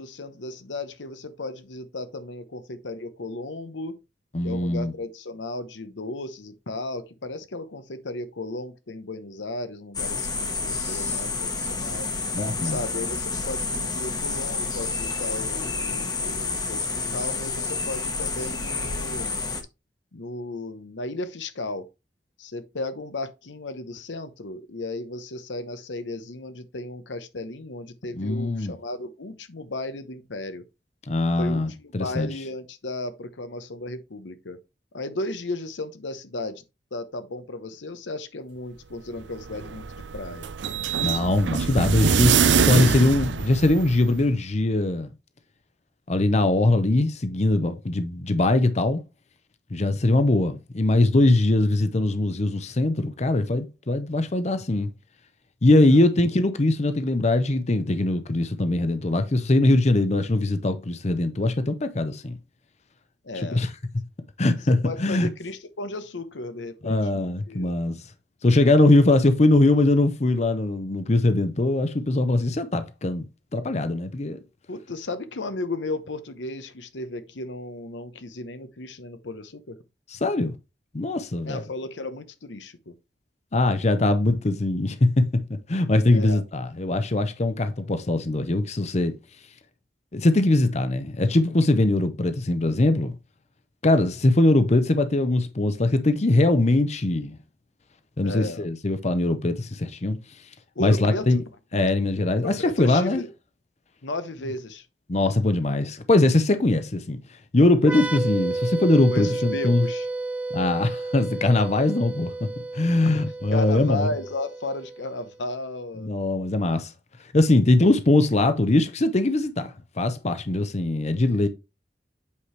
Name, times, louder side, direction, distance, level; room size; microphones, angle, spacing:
voice 1, 0.0-4.0 4.4-12.1 12.6-19.4 20.1-21.9 22.4-30.6 31.4-34.6 34.9-36.6 36.9-40.5 55.9-56.1 63.2-63.7 64.7-67.8 74.7-79.8 81.4-82.9 86.1-86.4 98.2-98.7 100.7-101.4 102.4-103.3 104.0-104.9 107.8-107.9 109.1-110.1 113.0-113.2 113.5-116.1, left 2 dB, 90° left, 0.9 m, -34 dB
voice 2, 4.3-4.9 10.8-11.0 12.3-12.8 28.1-28.7 31.1-32.3 41.0-42.4 42.7-45.1 46.1-49.0 49.7-54.9 55.6-62.4 63.5-63.7 64.4-65.3 66.8-67.9 68.4-73.3 73.5-74.4 80.1-80.5 80.9-81.6 83.5-89.1 90.1-93.1 93.8-97.4 98.2-100.2 100.8-101.4 101.7-103.2 105.1-107.2 107.5-109.8 110.5-112.5 112.7-114.1 116.0-116.9 117.3-121.5, left 2 dB, 40° left, 0.7 m, -21 dB
sound 1, 9.9-19.6, left 4 dB, 20° left, 1.1 m, -29 dB
sound 2, 39.2-44.2, right 6 dB, 80° right, 0.6 m, -24 dB
sound 3, 107.8-115.3, right 3 dB, 10° right, 0.4 m, -32 dB
8.4 x 4.9 x 3.2 m
head